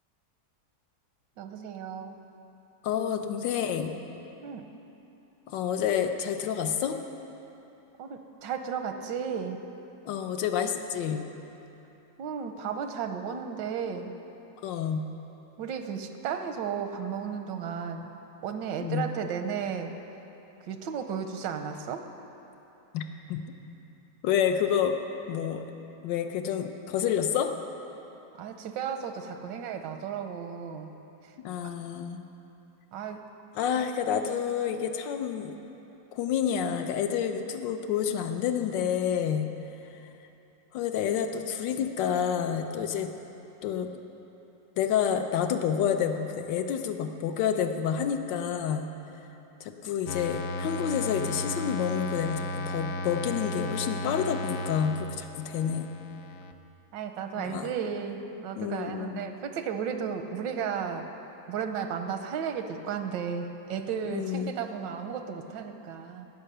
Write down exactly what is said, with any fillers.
여보세요. 어, 동생, 응, 어, 어제 잘 들어갔어? 어, 잘 들어갔지? 어, 어제 맛있었지? 응, 밥은 잘 먹었는데, 어, 우리 그 식당에서 밥 먹는 동안 언니 음. 애들한테 내내 그 유튜브 보여주지 않았어? 왜, 그거, 뭐, 왜, 그게 좀 거슬렸어? 아, 집에 와서도 자꾸 생각이 나더라고. 아, 아, 아, 그니까 나도 이게 참 고민이야. 그러니까 애들 유튜브 보여주면 안 되는데, 거기다 애들 또 둘이니까, 또 이제, 또 내가, 나도 먹어야 되고, 근데 애들도 막 먹여야 되고 막 하니까, 자꾸 이제 한 곳에서 이제 시선을 머물고 내가 자꾸 버- 먹이는 게 훨씬 빠르다 보니까 그렇게 자꾸 되네. 아이, 나도 그러니까, 알지. 나도 아는데, 음, 솔직히 우리도, 우리가 오랜만에 만나서 할 얘기도 있고 한데, 애들 챙기다 음, 보면 아무것도 못하니까.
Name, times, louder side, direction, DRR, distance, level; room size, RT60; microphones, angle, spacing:
voice 1, 1.4-2.1 4.4-4.7 8.0-9.6 12.2-14.1 15.6-18.1 18.4-20.0 20.7-22.1 28.3-30.9 31.2-31.3 31.6-31.7 32.9-33.2 33.8-33.9 56.9-61.1 61.5-66.3, right 7 dB, 90° right, 7 dB, 1.4 m, -34 dB
voice 2, 2.8-3.9 5.5-7.0 10.0-11.2 14.6-15.0 18.8-19.0 22.9-23.0 23.3-23.4 24.2-25.0 25.3-25.6 26.0-27.5 31.4-32.2 33.5-35.6 36.1-39.5 39.9-40.1 40.7-43.1 43.6-43.9 44.8-48.9 49.6-55.9 57.3-57.7 58.6-59.3 64.1-64.5, left 8 dB, 85° left, 7 dB, 1.4 m, -29 dB
sound 1, 50.1-56.5, left 2 dB, 70° left, 0.8 m, -35 dB
17.0 x 5.7 x 6.7 m, 3.0 s
omnidirectional pair, 1.9 m